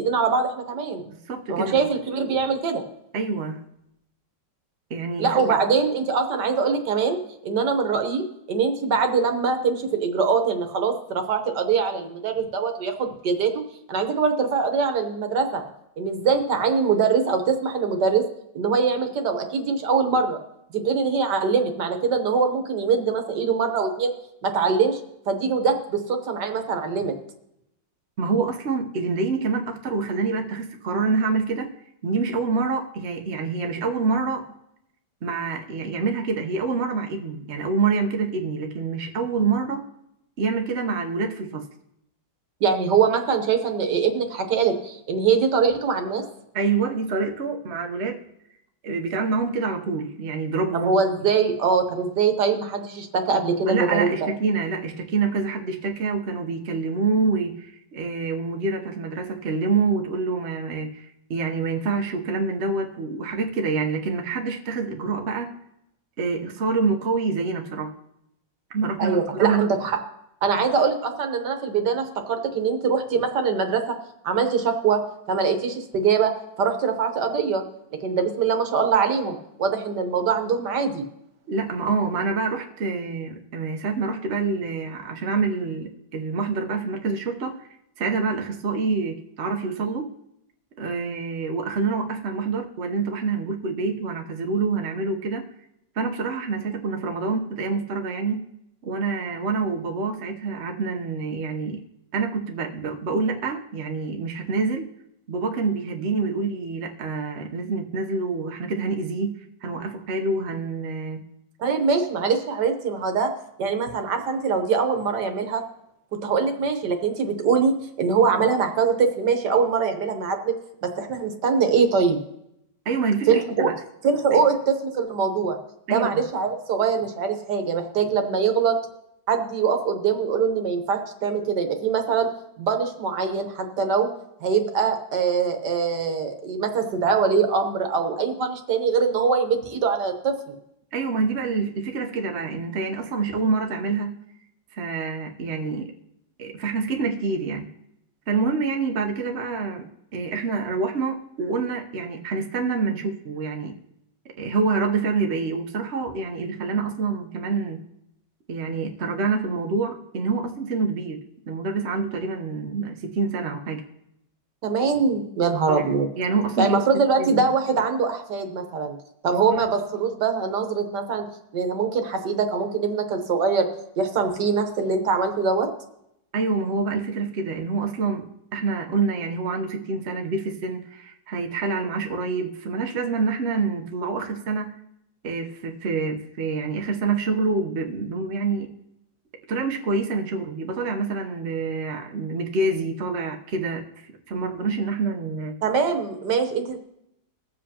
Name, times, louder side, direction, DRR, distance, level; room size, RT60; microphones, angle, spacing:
voice 1, 0.0-1.0 1.5-2.8 5.2-13.5 13.9-15.6 16.0-18.2 18.5-20.4 20.7-24.1 24.4-25.0 25.3-27.1 42.6-46.2 50.8-54.1 69.0-70.0 70.4-73.8 74.2-75.0 75.3-77.6 78.0-81.0 111.6-113.3 113.6-115.6 116.2-120.5 120.8-122.2 123.3-123.7 124.0-125.6 125.9-128.8 129.3-132.3 132.6-134.1 134.4-140.5 164.6-166.1 166.6-168.9 169.2-171.2 171.5-173.7 174.0-175.7 195.6-196.8, right 5 dB, 65° right, 6 dB, 1.6 m, -23 dB
voice 2, 1.1-1.9 3.1-3.6 4.9-5.6 28.2-31.7 32.0-34.5 35.2-39.8 40.4-41.6 46.5-48.2 48.8-50.9 53.6-65.5 66.2-67.9 68.7-69.8 70.5-70.6 81.5-87.7 88.0-90.1 90.8-95.4 96.0-98.4 98.9-101.8 102.1-104.9 105.3-109.3 109.6-111.2 122.8-123.7 124.3-124.4 125.9-126.1 140.9-144.2 144.7-145.9 146.4-147.7 148.3-149.8 150.1-153.7 154.4-157.8 158.5-161.2 161.5-163.8 165.7-166.8 167.2-167.5 169.3-169.6 176.3-178.2 178.5-184.7 185.2-188.7 189.5-195.6, right 4 dB, 50° right, 3 dB, 0.9 m, -26 dB
22.0 x 7.4 x 2.8 m, 0.82 s
omnidirectional pair, 2.0 m